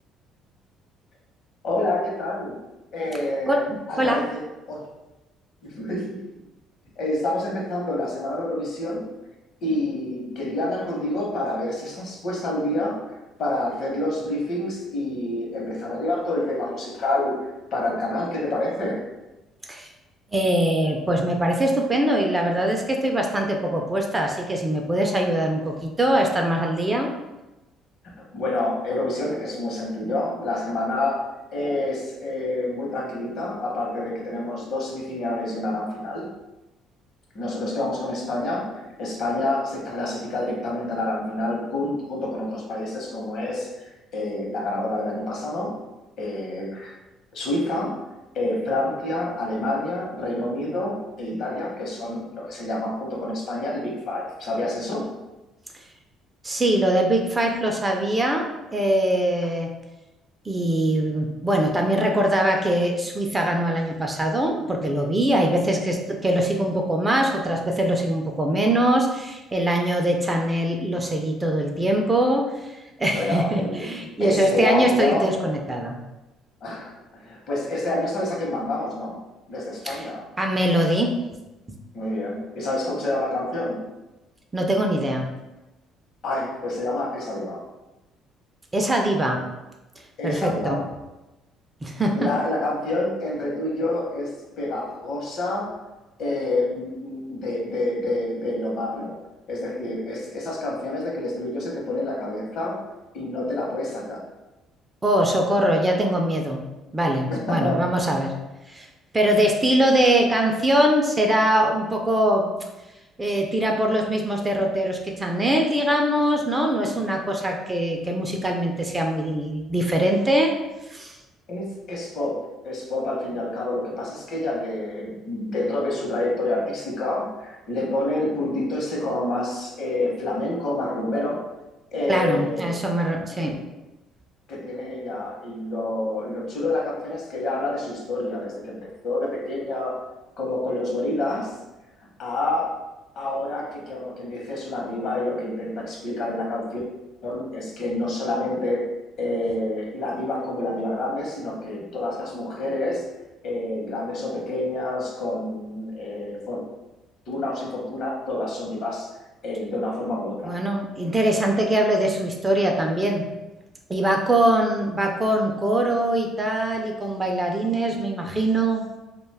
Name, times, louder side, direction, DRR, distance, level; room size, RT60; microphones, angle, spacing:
voice 1, 1.6-2.6 2.9-3.6 3.9-4.4 4.7-4.8 5.6-6.2 7.0-9.1 9.6-13.0 13.4-19.0 28.3-31.3 31.5-36.3 37.3-45.8 46.2-47.0 47.3-48.0 48.3-55.1 73.1-73.9 74.2-75.3 76.6-79.2 79.5-80.3 81.9-83.8 86.2-87.6 90.2-90.8 92.1-95.8 96.2-99.2 99.5-102.9 103.1-104.3 107.3-107.9 121.5-131.4 131.9-132.8 133.4-133.5 134.5-138.8 139.0-140.0 140.4-141.5 142.2-142.7 143.2-146.8 147.2-148.8 149.2-153.1 153.4-156.6 157.3-159.1 159.4-160.6, left 1 dB, 60° left, -2 dB, 0.8 m, -28 dB
voice 2, 3.5-4.2 19.7-19.9 20.3-27.1 56.4-59.7 60.5-76.0 79.8-80.1 80.4-81.2 84.5-85.3 88.7-89.4 90.2-90.8 91.8-92.3 105.0-106.6 106.9-108.3 108.7-108.9 109.1-112.5 113.2-120.5 120.9-121.2 132.1-133.6 160.4-163.3 163.9-169.0, right 1 dB, 15° right, 2 dB, 0.3 m, -22 dB
2.4 x 2.2 x 3.3 m, 1.0 s
cardioid pair, 110°, 0 cm